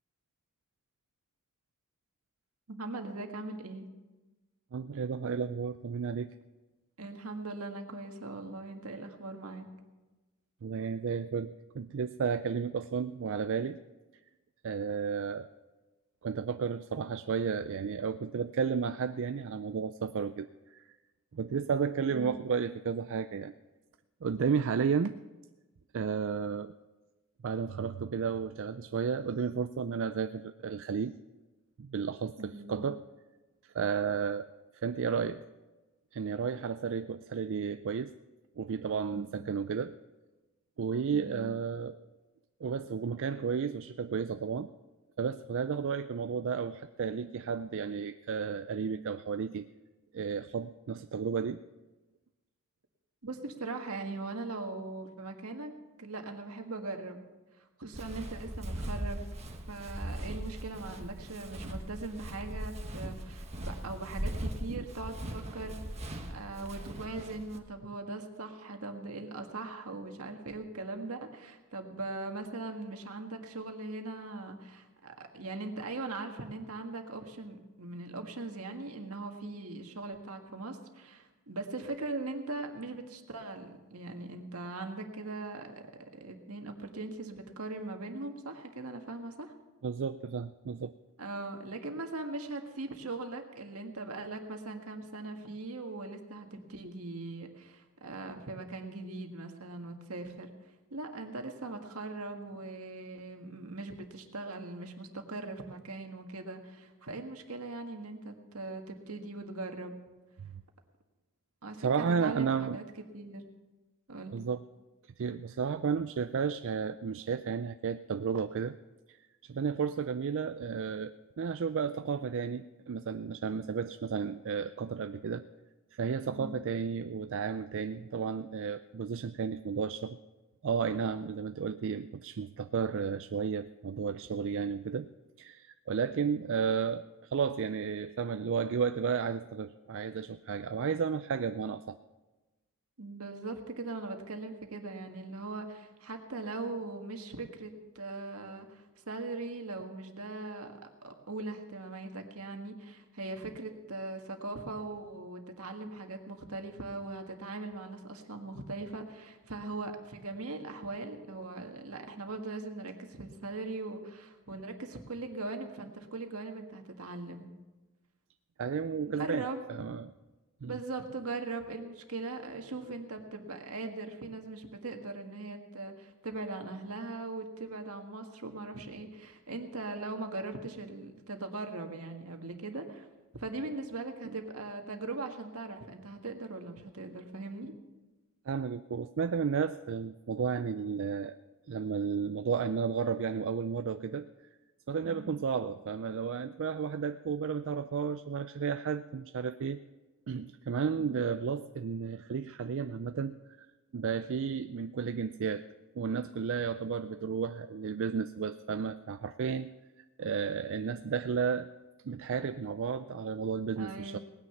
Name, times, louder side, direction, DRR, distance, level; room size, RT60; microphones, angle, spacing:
voice 1, 2.7-3.9 7.0-9.7 22.1-22.4 32.4-32.9 39.2-39.3 41.1-41.5 53.2-55.7 56.0-57.3 57.8-59.3 59.7-85.9 86.1-89.5 91.2-100.5 100.9-110.0 111.6-112.8 113.1-113.4 114.1-114.4 126.3-126.6 143.0-150.7 151.0-167.5 169.0-169.6 170.7-183.1 183.4-187.7 195.0-195.3 201.0-201.2 213.8-214.2, right 3 dB, 85° right, 4 dB, 1.7 m, -40 dB
voice 2, 4.7-6.3 10.6-13.8 14.6-15.5 16.2-20.9 21.3-23.5 24.2-25.2 25.9-26.7 27.4-31.1 31.8-33.0 33.7-34.5 34.8-35.4 36.1-38.1 38.6-39.9 40.8-42.0 42.6-44.7 45.2-49.7 50.1-51.6 64.7-64.9 89.8-90.9 111.8-112.8 114.3-114.6 115.2-118.8 119.1-125.4 125.9-130.2 130.6-135.1 135.4-142.0 168.6-170.1 170.6-170.8 188.5-191.4 191.7-194.3 194.9-199.8 200.3-203.7 203.9-205.6 206.0-209.7 210.2-211.7 212.0-214.2, right 6 dB, 60° right, 10 dB, 0.4 m, -33 dB
Walk footsteps, 57.9-67.6, right 1 dB, 30° right, 1.4 m, -39 dB
18.5 x 9.7 x 5.9 m, 1.1 s
head